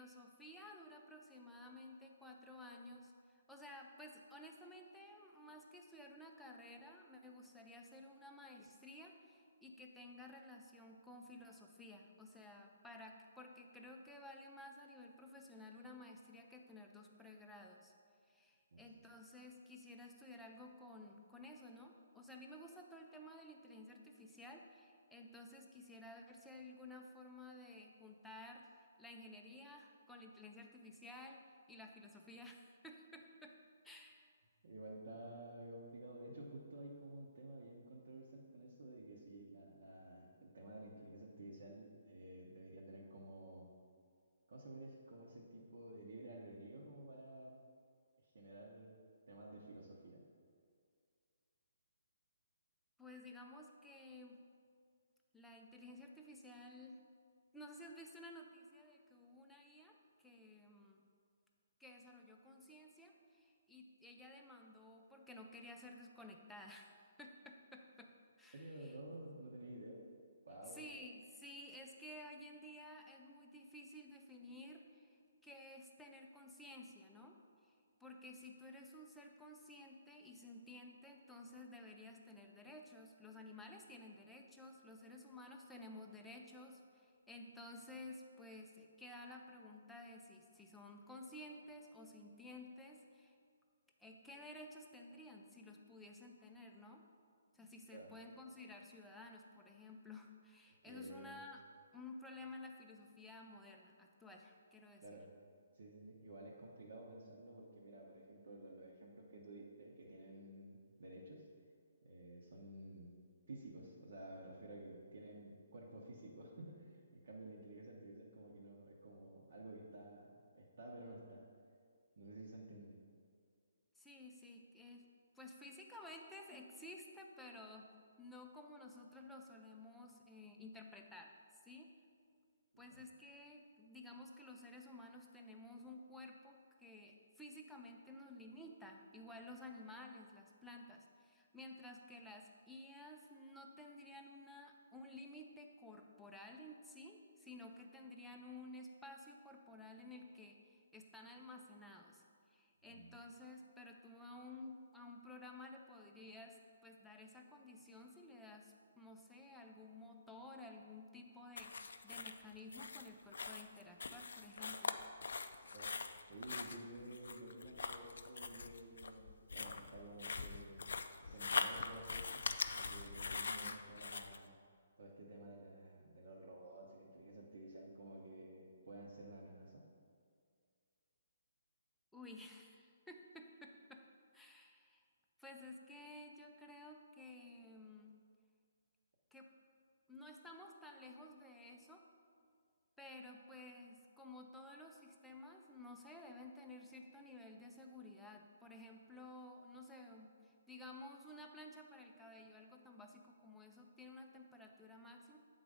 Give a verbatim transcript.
Filosofía dura aproximadamente cuatro años. O sea, pues honestamente, más que estudiar una carrera, me gustaría hacer una maestría y que tenga relación con filosofía. O sea, para, porque creo que vale más a nivel profesional una maestría que tener dos pregrados. Entonces quisiera estudiar algo con, con eso, ¿no? O sea, a mí me gusta todo el tema de la inteligencia artificial, entonces quisiera ver si hay alguna forma de juntar la ingeniería con la inteligencia artificial y la filosofía. Igual está complicado. De hecho, justo hay como un tema bien controversial con eso de que si la, la- el tema de la inteligencia artificial eh, debería tener como, ¿cómo se puede decir? Como ese tipo de libre albedrío como para generar temas de filosofía. Pues digamos que la inteligencia artificial, no sé si has visto una noticia de que hubo una I A que, mm, que desarrolló conciencia y ella demandó porque no quería ser desconectada. ¿En serio? No, no tenía idea. Wow. Sí, sí, es que hoy en día es muy difícil definir qué es tener conciencia, ¿no? Porque si tú eres un ser consciente y sintiente, entonces deberías tener derechos. Los animales tienen derechos, los seres humanos tenemos derechos. Entonces, pues queda la pregunta de si, si son conscientes o sintientes, eh, ¿qué derechos tendrían si los pudiesen tener, ¿no? O sea, si se Claro. pueden considerar ciudadanos, por ejemplo. Eso es Eh, una, un problema en la filosofía moderna, actual, quiero decir. Claro, sí, sí, sí. Igual es complicado pensarlo porque, mira, por ejemplo, los, los ejemplos que tú diste que tienen derechos eh, son físicos, o sea, me refiero a que tienen cuerpo físico. En cambio, la inteligencia artificial como que no, es como algo que está, está pero no está. No sé si se entiende. Sí, sí, eh, pues físicamente existe, pero no como nosotros lo solemos eh, interpretar, ¿sí? Pues es que digamos que los seres humanos tenemos un cuerpo que físicamente nos limita, igual los animales, las plantas, mientras que las I As no tendrían una, un límite corporal en sí, sino que tendrían un espacio corporal en el que están almacenados. Entonces, pero tú a un, a un programa le podrías pues dar esa condición si le das, no sé, algún motor, algún tipo de, de mecanismo con el cuerpo de interactuar, por ejemplo. Claro. Sí, sí, yo, yo encuentro algo que, bueno, está como que se entiende toda la cosa, porque lo mismo con la- todo este tema de, la- de los robots y la inteligencia artificial como que puedan ser una amenaza. Uy, pues es que yo creo que, mm, que no estamos tan lejos de eso, pero pues como todos los sistemas, no sé, deben tener cierto nivel de seguridad. Por ejemplo, no sé, digamos una plancha para el cabello, algo tan básico como eso, tiene una temperatura máxima.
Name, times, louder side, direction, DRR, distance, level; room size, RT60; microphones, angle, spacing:
voice 1, 0.0-17.9 18.2-33.6 33.8-34.3 53.0-54.4 55.3-57.0 57.5-61.1 61.8-68.1 68.4-69.0 70.6-77.7 78.0-93.4 94.0-97.0 97.5-101.6 101.9-105.0 124.0-125.1 125.3-127.9 128.2-131.3 131.6-131.9 132.8-165.0 182.1-184.0 184.3-185.0 185.4-188.1 189.3-189.5 190.1-192.0 193.0-205.4, left 1 dB, ahead, 0 dB, 0.4 m, -54 dB
voice 2, 18.7-19.0 34.6-43.7 44.5-47.5 48.2-49.0 49.3-50.2 68.5-70.0 70.4-70.8 97.9-98.1 100.9-101.4 105.0-105.3 105.7-111.5 112.0-113.1 113.5-121.4 122.2-123.0 132.7-133.0 152.8-153.1 165.6-165.9 166.3-170.9 171.2-172.4 172.7-174.5 175.0-179.9, right 1 dB, 65° right, -3 dB, 0.9 m, -53 dB
Walking through woods, 161.6-174.4, left 4 dB, 75° left, 0.3 m, -43 dB
8.3 x 4.0 x 4.8 m, 2.1 s
hypercardioid pair, 170°, 0 cm